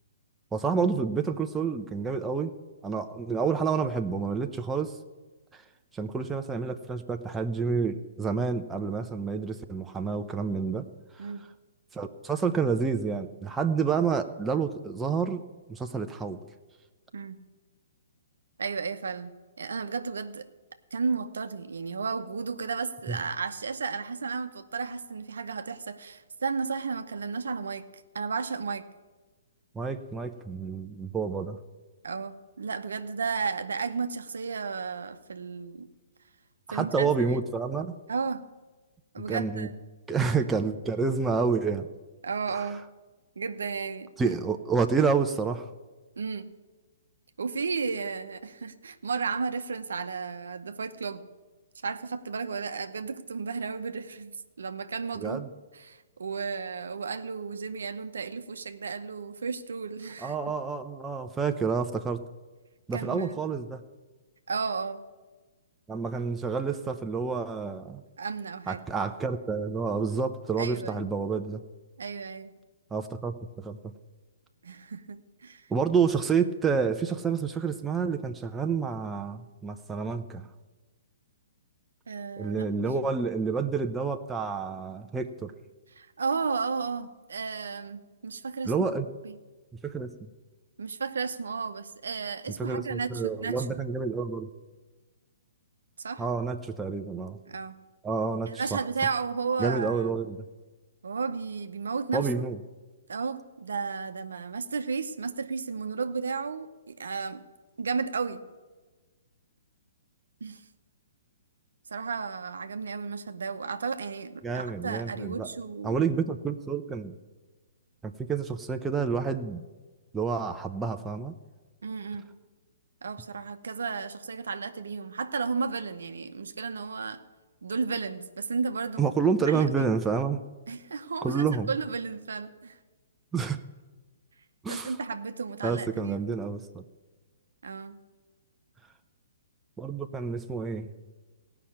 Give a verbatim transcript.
هو صراحه برضه في بيتر كول سول كان جامد قوي. انا من اول حلقه وانا بحبه، ما مليتش خالص. عشان كل شويه مثلا يعمل لك فلاش باك لحياه جيمي زمان قبل مثلا ما يدرس المحاماه والكلام من ده. مم. فالمسلسل كان لذيذ يعني لحد بقى ما لالو ظهر المسلسل اتحول. مم. ايوه ايوه فعلا، يعني انا بجد بجد كان موترني، يعني هو وجوده كده بس على الشاشه، انا حاسه ان انا متوتره، حاسه ان في حاجه هتحصل. استنى صح، احنا ما اتكلمناش على مايك، انا بعشق مايك. مايك مايك البابا ده. اه لا بجد، ده ده اجمد شخصيه في ال... في حتى هو المسلسل بيموت يعني. فاهمة. اه كان بجد. كان كاريزما قوي يعني. اه اه جدا يعني. تي- هو تقيل قوي الصراحة. امم وفي مره عمل ريفرنس على ذا فايت كلوب، مش عارفه خدت بالك ولا لا، بجد كنت منبهره قوي بالريفرنس لما كان مضروب بجد. و... وقال له جيمي، قال له انت ايه اللي في وشك ده، قال له فيرست رول. اه اه اه اه فاكر، اه افتكرت. ده في كان الاول اه خالص ده. اه لما كان شغال لسه في اللي هو امنه او حاجه. على على الكارتة، اللي هو بالظبط اللي هو ايوه بيفتح البوابات ده. ايوه ايوه. اه افتكرت افتكرت. وبرضه شخصية، في شخصية بس مش فاكر اسمها، اللي كان شغال مع مع السلامانكا. آه لا اللي, اللي مش. هو اللي اللي بدل الدواء بتاع هيكتور. اه اه اه آم، مش فاكره اللي اسمه هو إيه. مش فاكر اسمه. مش فاكره اسمه، اه بس آه مش اسمه فاكر حاجه اسمه بس ناتشو الواد ناتشو. ده كان جامد قوي برضه. صح. اه ناتشو تقريبا اه. اه اه اه ناتشو المشهد صح صح. بتاعه وهو جامد قوي الواد ده. وهو بي بيموت هو نفسه. بيموت. اه ده ده ما- ماستر بيس ماستر بيس المونولوج بتاعه. آه جامد قوي. صراحة عجبني قوي المشهد ده، واعتقد يعني قعدت جامد جامد اريوتش بقى. و... اقول لك بيتر كول سول كان كان في كذا شخصيه كده الواحد اللي هو حبها فاهمه. امم اه بصراحة كذا شخصية كانت علقت بيهم، حتى لو هما فيلن، يعني المشكلة ان هو دول فيلنز بس انت برضو هم كلهم تقريبا متعلق فيلن بيهم. فاهمه. هو مسلسل كله كلهم. فيلن فعلا، بس انت حبيتهم بس وتعلقت كانوا بيهم. جامدين قوي الصراحه. اه برضه كان اسمه ايه؟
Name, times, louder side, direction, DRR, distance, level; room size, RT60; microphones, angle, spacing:
voice 1, 0.5-2.5 2.8-4.9 5.5-5.6 5.9-10.8 11.2-11.3 11.9-15.4 15.7-16.4 23.1-23.2 29.7-31.6 36.7-38.0 39.2-39.7 40.1-41.9 42.5-42.7 44.2-45.7 55.2-55.5 60.2-62.2 62.9-63.8 65.9-68.0 68.7-71.6 72.9-73.9 75.7-80.5 82.4-85.5 88.6-89.1 89.8-90.3 92.6-94.5 96.2-97.4 98.0-98.8 99.6-100.5 102.1-102.6 114.4-115.5 115.8-117.1 118.0-119.6 120.1-121.3 129.0-130.4 131.2-131.7 133.3-133.6 134.6-134.9 135.6-136.8 139.8-140.9, right 5 dB, 10° right, 5 dB, 0.7 m, -29 dB
voice 2, 18.6-19.3 19.6-20.5 20.9-27.8 28.1-28.8 32.0-35.9 36.7-37.4 38.1-38.4 39.1-39.8 42.2-42.8 43.4-44.4 46.2-46.5 47.4-51.2 51.8-55.4 55.7-60.3 62.9-63.4 64.5-65.0 68.2-68.8 70.6-71.0 72.0-72.5 74.6-75.7 82.1-82.7 86.0-88.7 89.2-89.4 90.8-93.8 96.0-96.2 97.5-97.8 98.5-100.1 101.0-102.3 103.1-107.4 107.8-108.4 110.4-110.6 111.9-116.0 121.8-122.3 123.0-127.2 127.6-129.1 129.5-129.9 130.7-132.8 134.7-136.2 137.6-138.0, right 5 dB, 75° right, 9 dB, 0.8 m, -33 dB
16.5 x 5.9 x 8.7 m, 1.3 s
hypercardioid pair, 130°, 0 cm